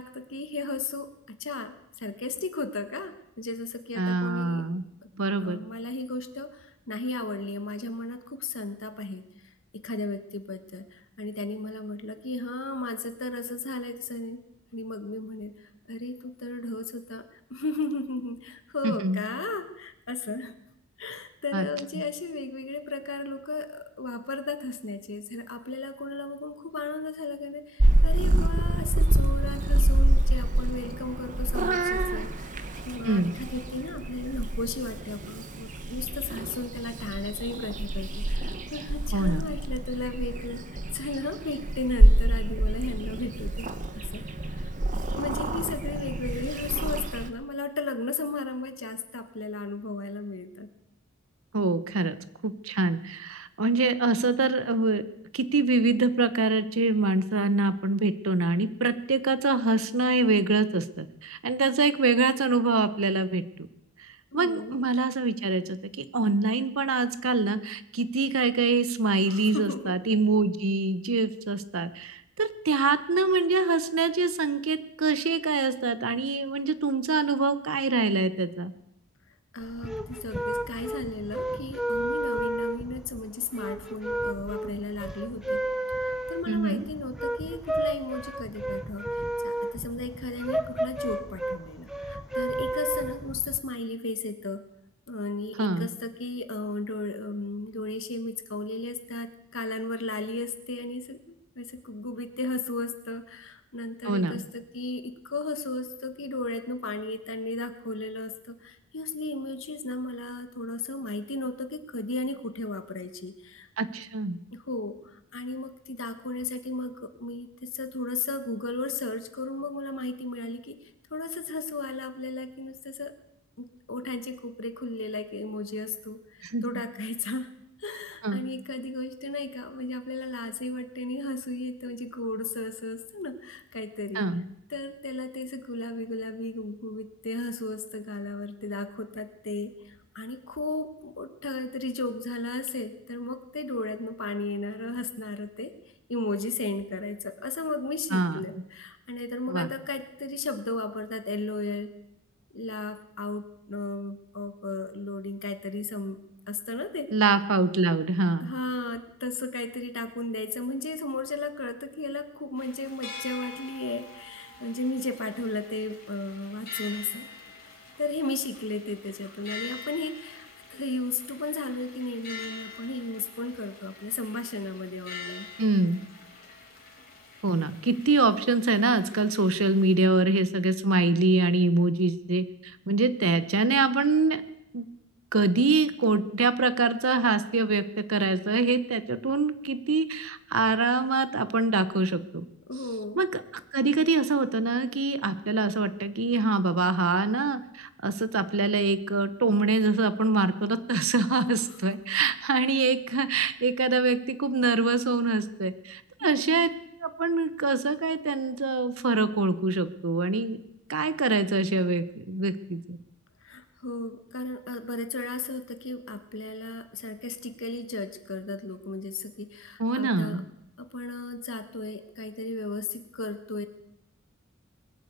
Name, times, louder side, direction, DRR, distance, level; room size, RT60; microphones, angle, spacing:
voice 1, 0.0-4.7 5.0-5.1 5.4-9.3 9.7-14.4 14.7-15.6 15.9-17.2 17.5-20.6 21.0-32.6 32.8-40.6 40.9-43.7 43.9-44.2 44.5-44.6 45.1-50.7 64.3-64.8 69.3-70.0 79.5-85.6 86.0-94.6 95.1-113.7 114.5-120.8 121.1-123.1 123.6-134.2 134.7-145.7 146.1-151.9 152.5-157.1 158.4-167.3 168.0-175.5 192.7-193.2 201.4-201.6 206.2-206.7 213.4-220.4 220.8-223.7, left 2 dB, 70° left, 10 dB, 1.4 m, -34 dB
voice 2, 4.0-4.8 5.2-5.6 18.8-19.2 21.5-21.7 33.0-33.3 39.1-39.4 51.5-52.2 52.4-55.0 55.3-63.4 64.3-78.7 86.5-86.8 95.6-95.9 104.0-104.4 113.8-114.4 126.4-126.6 128.2-128.4 134.1-134.4 148.1-148.4 149.5-149.7 157.1-158.5 175.6-176.0 177.4-182.4 182.9-184.4 184.7-184.8 185.3-192.5 193.2-193.4 193.7-206.7 207.0-210.6 210.9-213.0 219.8-220.4, right 3 dB, 90° right, 14 dB, 1.0 m, -25 dB
Purr / Meow, 27.8-47.3, right 1 dB, 40° right, 1.0 m, -26 dB
sound 1, 79.6-93.6, right 1 dB, ahead, 0.7 m, -32 dB
sound 2, 162.6-179.9, left 5 dB, 45° left, 4.2 m, -45 dB
21.0 x 8.4 x 8.2 m, 0.81 s
head